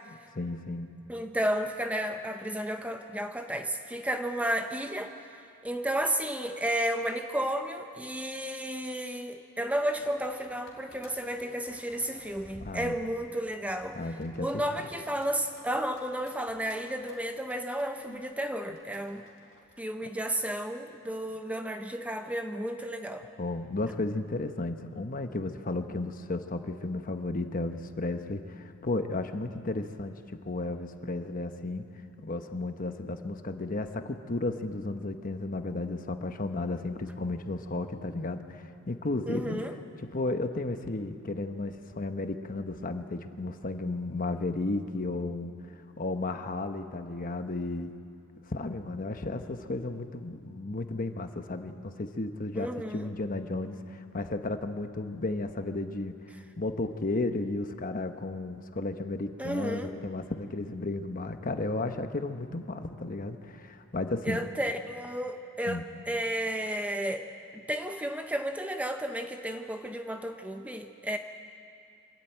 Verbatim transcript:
Sim, sim. Então, fica na a prisão de Alca- de Alcatraz. Fica numa ilha. Então, assim, é um manicômio e eu não vou te contar o final porque você vai ter que assistir esse filme. É Ah, muito legal. ah, tem que O nome assistir. que fala, aham, o nome fala, né, A Ilha do Medo, mas não é um filme de terror. É um filme de ação do Leonardo DiCaprio, é muito legal. Bom, duas coisas interessantes. Uma é que você falou que um dos seus top filmes favoritos é Elvis Presley. Pô, eu acho muito interessante, tipo, o Elvis Presley, assim, eu gosto muito das, das músicas dele. Essa cultura, assim, dos anos oitenta, na verdade, eu sou apaixonado, assim, principalmente nos rock, tá ligado? Inclusive, Uhum. tipo, eu tenho esse, querendo ou não, esse sonho americano, sabe? Ter, tipo, um Mustang Maverick ou, ou uma Harley, tá ligado? E sabe, mano, eu acho essas coisas muito, muito bem massa, sabe? Não sei se tu já assistiu Uhum. Indiana Jones, mas retrata muito bem essa vida de motoqueiro e os caras com os coletes americanos, Uhum. tem uma cena que eles brigam no bar. Cara, eu acho aquilo muito massa, tá ligado? Mas Eu assim, tenho. Eu, hum, é, tem um filme que é muito legal também, que tem um pouco de motoclube.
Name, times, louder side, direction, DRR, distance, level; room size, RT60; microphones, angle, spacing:
voice 1, 0.1-0.9 12.6-12.9 13.9-14.6 18.1-18.2 23.4-31.9 32.2-39.7 40.0-47.9 48.5-56.1 56.6-64.5 65.7-65.9, left 2 dB, 40° left, 7 dB, 1.0 m, -34 dB
voice 2, 1.1-14.0 14.4-19.2 19.8-23.3 39.3-39.7 52.5-53.1 59.4-59.9 64.2-67.3 67.5-71.2, right 1 dB, 5° right, 6 dB, 0.8 m, -32 dB
sound 1, 9.7-19.7, left 1 dB, 55° left, 3.8 m, -54 dB
24.5 x 13.5 x 9.1 m, 2.6 s
head